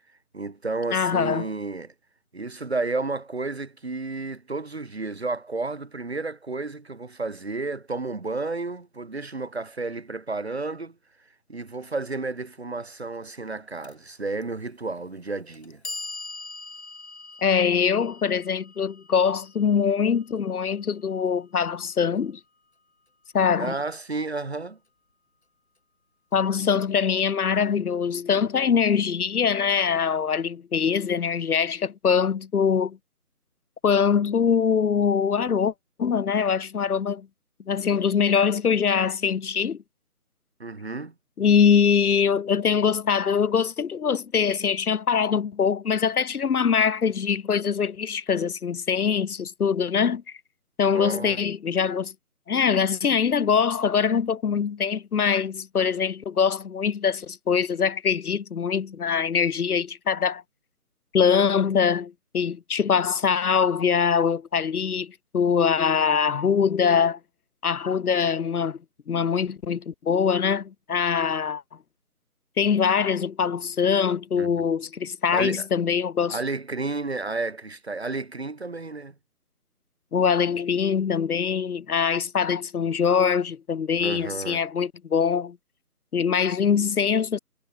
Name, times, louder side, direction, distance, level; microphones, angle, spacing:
voice 1, 0.3-1.9 2.3-11.0 11.5-15.8 23.6-24.8 40.6-41.1 50.9-51.4 74.4-74.7 75.3-75.7 76.3-79.1 84.0-84.6, right 3 dB, 45° right, 2.8 m, -32 dB
voice 2, 0.9-1.5 17.4-22.4 23.3-23.8 26.3-33.0 33.8-35.7 36.0-37.3 37.7-39.8 41.4-50.2 50.8-52.1 52.5-60.4 61.1-67.2 67.6-68.8 69.1-71.6 72.6-76.4 80.1-85.6 86.1-87.4, left 6 dB, 75° left, 0.8 m, -23 dB
Clock, 13.8-14.0 14.9-15.0 15.5-21.6, left 3 dB, 45° left, 6.3 m, -42 dB
figure-of-eight pair, 180°, 45 cm